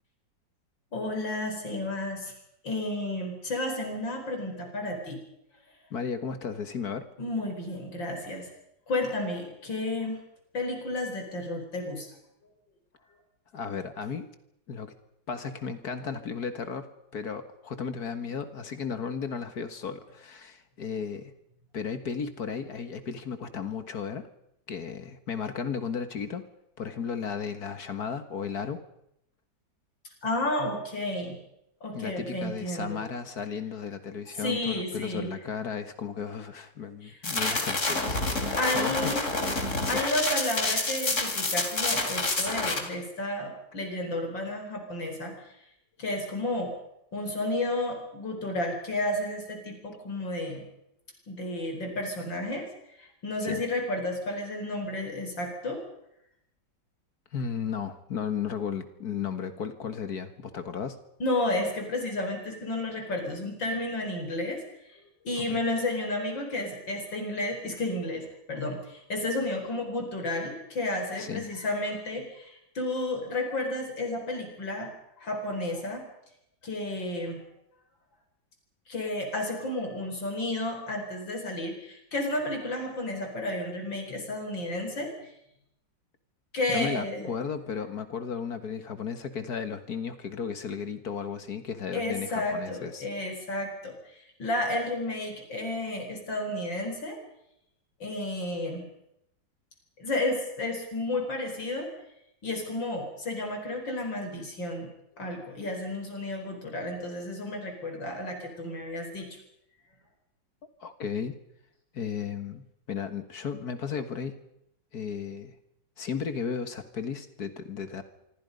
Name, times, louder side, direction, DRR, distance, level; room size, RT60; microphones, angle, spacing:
voice 1, 0.9-2.3 2.6-5.2 7.2-8.6 8.9-10.2 10.5-12.1 30.2-31.4 31.8-33.0 34.4-35.3 37.0-37.1 38.6-39.2 39.9-45.4 46.0-46.7 47.1-50.6 51.3-52.7 53.0-55.8 61.2-64.6 64.9-65.0 65.2-76.0 76.6-77.4 78.9-85.1 86.5-87.3 91.9-97.2 98.0-98.9 100.0-101.9 102.4-104.9 105.2-109.4, left 1 dB, 80° left, 4 dB, 5.3 m, -32 dB
voice 2, 5.9-7.1 13.5-14.3 14.7-14.9 15.3-21.3 21.7-24.3 24.7-26.5 26.8-28.8 31.9-39.1 39.8-40.0 53.4-53.7 57.3-61.0 65.4-65.6 71.2-71.5 86.7-93.1 110.8-111.4 111.9-114.4 114.9-115.5 116.0-118.0, left 6 dB, 55° left, 10 dB, 2.0 m, -34 dB
sound 1, 37.2-42.8, left 2 dB, 40° left, 3.6 m, -28 dB
26.0 x 24.5 x 5.3 m, 0.78 s
omnidirectional pair, 2.0 m